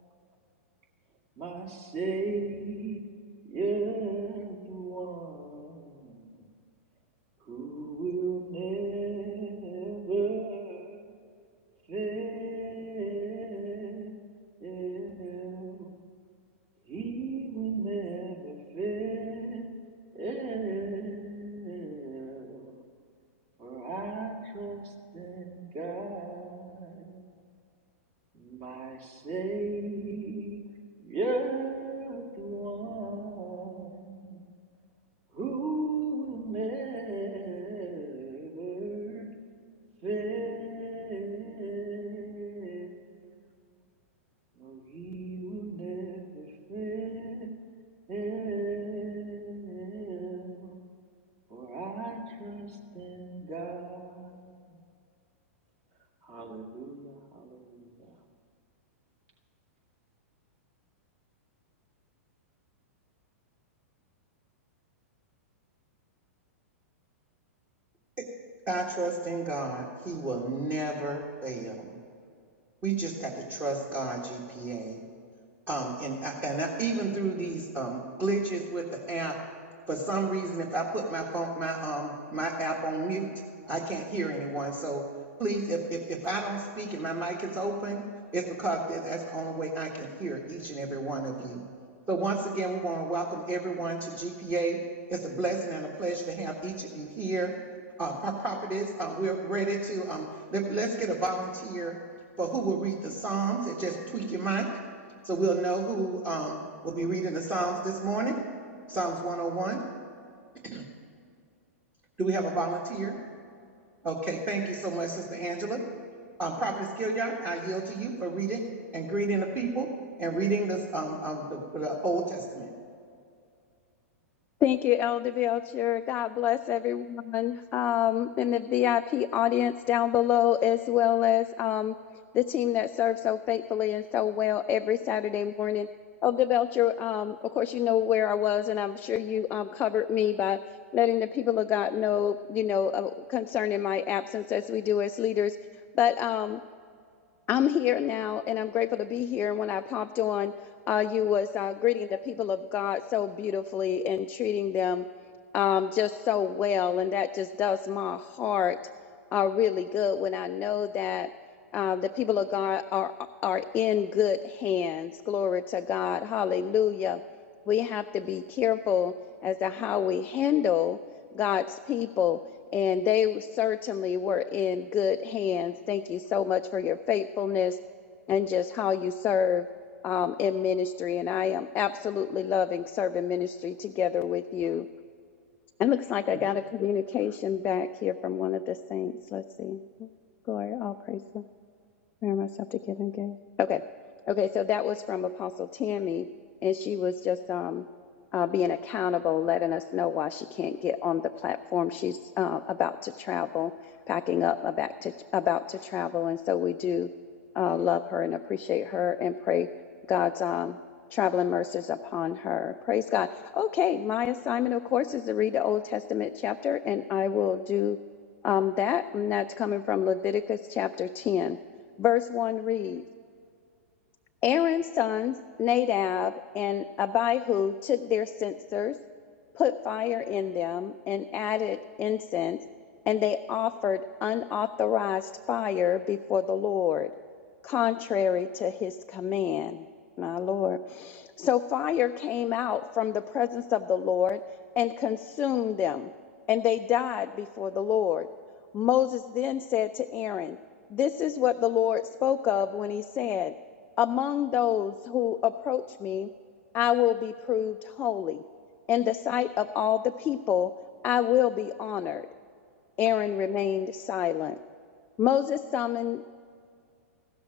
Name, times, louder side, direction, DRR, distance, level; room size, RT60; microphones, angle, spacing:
voice 1, 1.4-3.0 3.5-6.5 7.5-11.2 11.9-14.2 14.6-16.0 16.9-19.7 20.1-22.8 23.6-27.2 28.3-30.6 31.0-34.5 35.3-39.3 40.0-43.4 44.5-47.5 48.1-50.8 51.5-54.8 56.2-58.2, right 3 dB, 40° right, 0 dB, 2.3 m, -36 dB
voice 2, 68.7-71.9 72.8-75.0 75.7-79.4 79.9-83.3 83.7-85.0 85.4-88.0 88.3-91.6 92.1-94.8 95.1-97.5 98.0-102.0 102.4-104.7 105.2-108.4 108.9-109.8 110.6-110.9 112.2-113.2 114.0-115.8 116.4-118.6 118.9-119.9 120.2-122.7 186.3-186.4, right 3 dB, 25° right, -2 dB, 1.6 m, -31 dB
voice 3, 124.6-131.9 132.3-135.9 136.2-140.6 140.9-145.6 145.9-146.6 147.5-155.0 155.5-158.8 159.3-161.3 161.7-163.1 163.4-167.2 167.7-169.1 169.4-171.0 171.3-172.4 172.7-177.8 178.3-179.7 180.0-184.9 185.8-190.1 190.5-191.5 192.2-193.8 194.3-196.3 196.6-197.8 198.3-207.1 207.6-209.7 210.1-210.8 211.1-218.0 218.4-221.6 222.0-223.0 224.4-229.0 229.5-232.6 233.1-237.1 237.6-239.9 240.2-244.4 244.8-246.1 246.5-248.3 248.7-250.6 250.9-253.5 254.0-256.3 256.7-258.4 258.9-260.7 261.0-262.3 263.0-264.6 265.2-266.2, left 10 dB, 25° left, 7 dB, 0.3 m, -27 dB
15.5 x 7.1 x 8.9 m, 2.3 s
hypercardioid pair, 110°, 8 cm